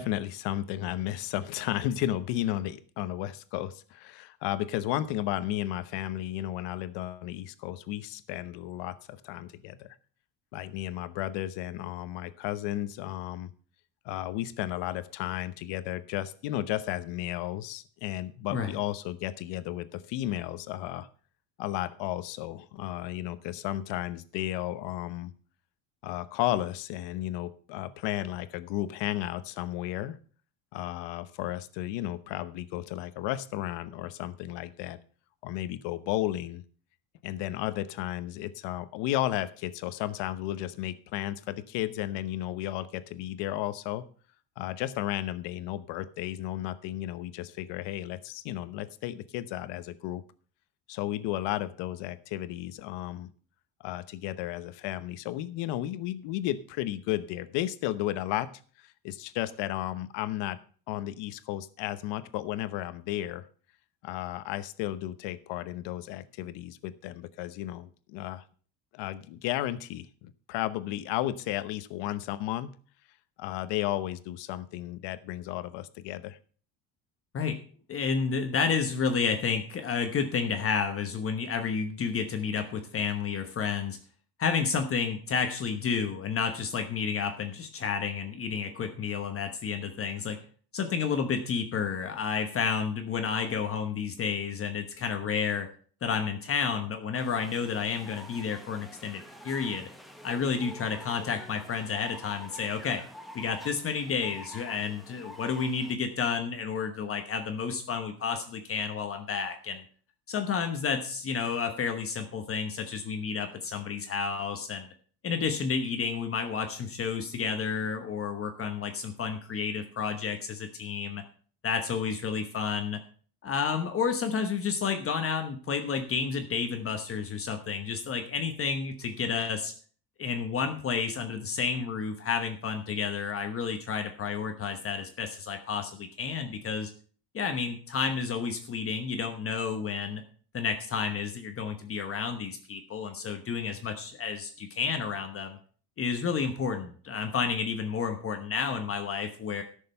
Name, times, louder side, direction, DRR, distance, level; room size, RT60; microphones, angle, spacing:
voice 1, 0.0-10.0 10.5-13.5 14.0-21.1 21.6-25.3 26.0-30.2 30.7-35.0 35.4-36.6 37.2-44.0 44.6-50.2 50.9-53.3 53.8-58.5 58.8-60.6 60.9-63.4 64.0-68.4 68.9-72.7 73.4-76.4, left 14 dB, 70° left, 14 dB, 1.0 m, -33 dB
voice 2, 77.9-84.0 84.4-90.4 90.7-95.7 96.0-99.9 100.2-103.0 103.3-109.8 110.3-114.9 115.2-121.2 121.6-123.0 123.4-129.7 130.2-136.9 137.3-140.2 140.5-145.6 146.0-149.6, left 6 dB, 30° left, 6 dB, 1.2 m, -31 dB
sound 1, 97.1-106.0, equal, ahead, 1.0 m, -48 dB
13.5 x 6.7 x 5.5 m, 0.44 s
cardioid pair, 155°, 44 cm